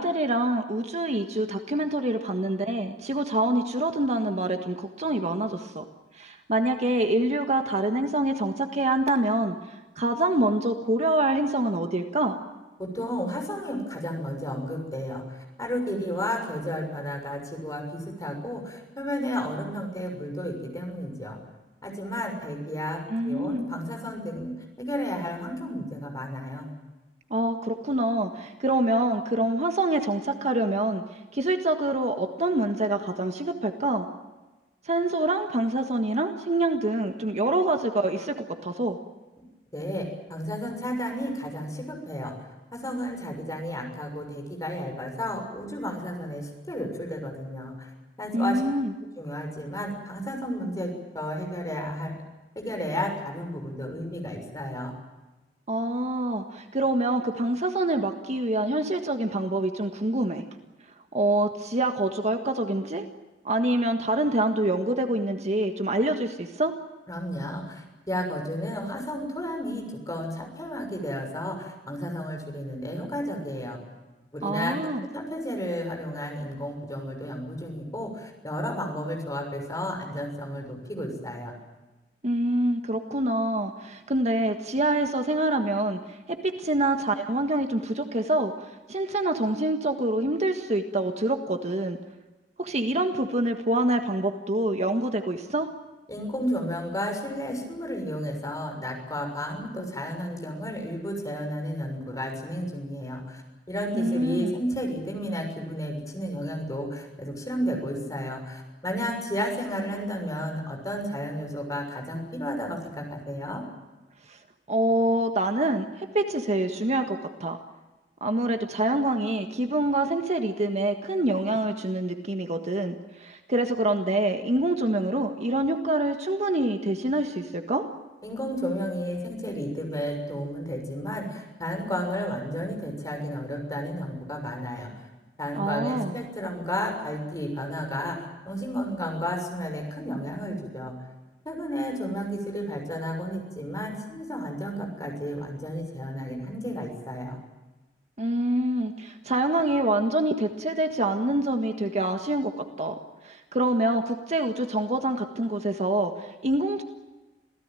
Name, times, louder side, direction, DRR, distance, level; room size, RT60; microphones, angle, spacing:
voice 1, 0.0-5.8 6.1-12.4 23.1-23.6 27.3-31.0 31.3-34.1 34.8-38.3 38.6-39.0 48.3-48.9 55.7-60.4 61.1-63.0 63.4-66.7 74.4-75.0 82.2-92.0 92.6-95.7 103.9-104.5 114.7-117.6 118.2-127.9 135.5-136.1 148.2-153.0 153.2-156.8, right 1 dB, 40° right, 6 dB, 1.6 m, -26 dB
voice 2, 12.8-21.4 21.8-26.7 39.7-42.3 42.7-47.9 48.2-48.6 49.2-52.1 52.5-54.9 67.1-73.8 74.3-81.5 96.1-103.4 103.7-113.6 128.2-134.9 135.4-138.2 138.5-140.9 141.4-147.4, equal, 20° left, 2 dB, 6.6 m, -32 dB
27.0 x 17.5 x 9.1 m, 1.1 s
head